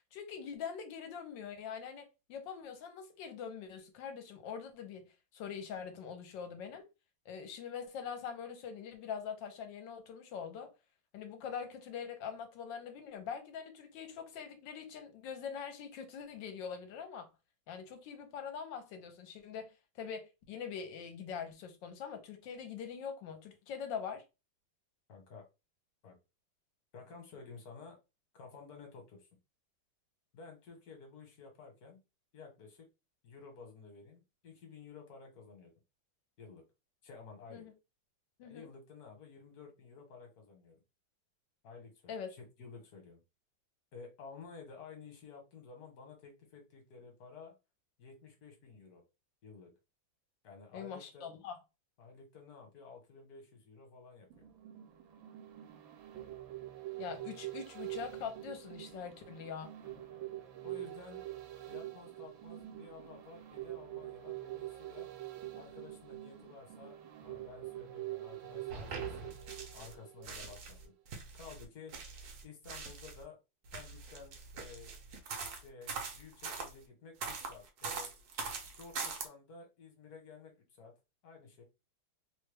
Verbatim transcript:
Çünkü giden de geri dönmüyor. Yani hani yapamıyorsan nasıl geri dönmüyorsun kardeşim? Orada da bir soru işaretim oluşuyordu benim. Ee, şimdi mesela sen böyle söyleyince biraz daha taşlar yerine oturmuş oldu. Hani bu kadar kötüleyerek anlatmalarını bilmiyorum. Belki de hani Türkiye'yi çok sevdikleri için gözlerine her şey kötü de geliyor olabilir ama yani çok iyi bir paradan bahsediyorsun. Şimdi tabii yine bir e, gider söz konusu ama Türkiye'de giderin yok mu? Türkiye'de de var. Kanka bak, rakam söyleyeyim sana, kafanda net otursun. Ben Türkiye'de bu işi yaparken yaklaşık euro bazında vereyim, iki bin euro para kazanıyordum yıllık. Şey aman Hı aylık. hı. Hı Yani hı. yıllıkta ne yapıyor? yirmi dört bin euro para kazanıyorum. Aylık söylüyorum. Evet. Şey, yıllık söylüyorum. E, Almanya'da aynı işi yaptığım zaman bana teklif ettikleri para yetmiş beş bin euro yıllık. Yani Ey aylıkta maşallah. aylıkta ne yapıyor? altı bin beş yüz euro falan yapıyor. Ya üç, üç buçuğa katlıyorsun işte her türlü ya. O yüzden yapmaz tapmaz bir yana yapar, bir de Almanya var. Dolayısıyla arkadaşın da niyeti varsa, bak ben söylüyorum yani, arkadaşlar seçsin, arkasına bile bakmasın. Kaldı ki İstanbul'da da Pendik'ten e, e, Büyükçekmece'ye gitmek üç saat. E, Doğrultu'dan da İzmir'e gelmek üç saat. Aynı şey.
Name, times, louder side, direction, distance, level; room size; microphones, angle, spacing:
voice 1, 0.1-6.9 7.3-10.7 11.1-17.3 17.7-24.2 37.5-37.7 38.4-38.7 42.1-42.3 50.7-51.6 57.0-59.8, left 7 dB, 75° left, 1.3 m, -43 dB
voice 2, 25.1-25.5 26.0-26.2 26.9-28.0 28.3-29.3 30.3-32.0 32.3-32.9 33.2-35.7 36.4-36.6 37.0-37.7 38.4-40.8 41.6-42.1 42.6-43.2 43.9-47.5 48.0-49.0 49.4-49.7 50.4-51.3 52.0-54.5 59.8-61.2 61.7-65.1 65.5-66.9 67.2-69.4 69.7-70.8 71.3-71.9 72.4-73.4 73.7-75.0 75.5-78.1 78.7-80.9 81.2-81.6, left 5 dB, 55° left, 1.4 m, -53 dB
sound 1, 54.3-70.5 70.9-71.0, right 15 dB, 80° right, 1.3 m, -45 dB
sound 2, 68.7-69.9 70.2-73.2 73.6-76.7 77.2-79.3, right 4 dB, 65° right, 1.0 m, -43 dB
3.2 x 2.2 x 3.3 m
omnidirectional pair, 2.1 m